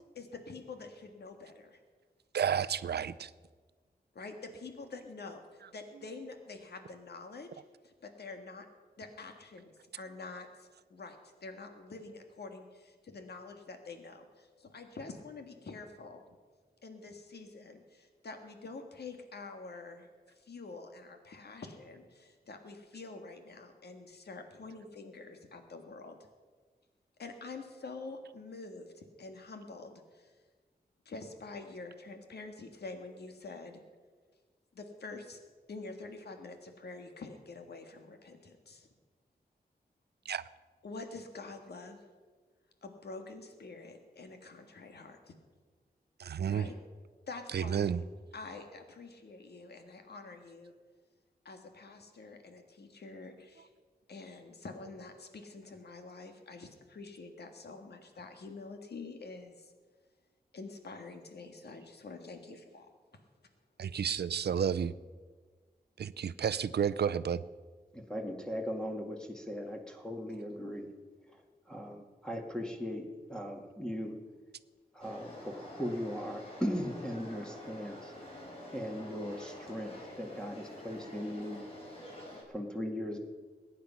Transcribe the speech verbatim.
is the people that should know better. That's right. Right? The people that know, that they know, they have the knowledge, but they're not, their actions are not right. They're not living according to the knowledge that they know. So I just want to be careful in this season that we don't take our fuel and our passion that we feel right now and start pointing fingers at the world. And I'm so moved and humbled just by your transparency today when you said the first, in your thirty-five minutes of prayer, you couldn't get away from repentance. Yeah. What does God love? A broken spirit and a contrite heart. Mm-hmm. Right? That's Amen. I appreciate you and I honor you as a pastor and a teacher and someone that speaks into my life. I just appreciate that so much. That humility is inspiring to me. So I just want to thank you for that. Thank you, sis. I love you. Thank you. Pastor Greg, go ahead, bud. If I can tag along to what she said, I totally agree. Um, I appreciate uh, you uh, for who you are and your stance and your strength that God has placed in you from three years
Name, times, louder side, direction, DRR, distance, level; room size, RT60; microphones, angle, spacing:
voice 1, 0.1-1.8 4.1-8.7 9.0-16.2 16.8-26.2 27.2-30.3 31.0-33.8 34.7-35.4 35.7-38.9 40.8-42.0 42.8-45.3 46.5-46.8 47.3-48.0 48.3-50.7 51.4-53.7 54.1-59.7 60.5-62.9, left 3 dB, 80° left, 5 dB, 1.8 m, -47 dB
voice 2, 2.3-3.3 40.3-40.4 46.2-46.7 47.5-48.0 63.8-64.9 66.0-67.4, right 8 dB, 90° right, 14 dB, 0.6 m, -31 dB
voice 3, 67.9-70.9 71.7-74.2 74.9-78.1 78.7-81.6 82.5-83.2, equal, 5° left, 1 dB, 2.1 m, -38 dB
sound 1, 75.0-82.4, left 1 dB, 35° left, 4.4 m, -48 dB
21.0 x 10.0 x 5.6 m, 1.4 s
wide cardioid pair, 115°, 17 cm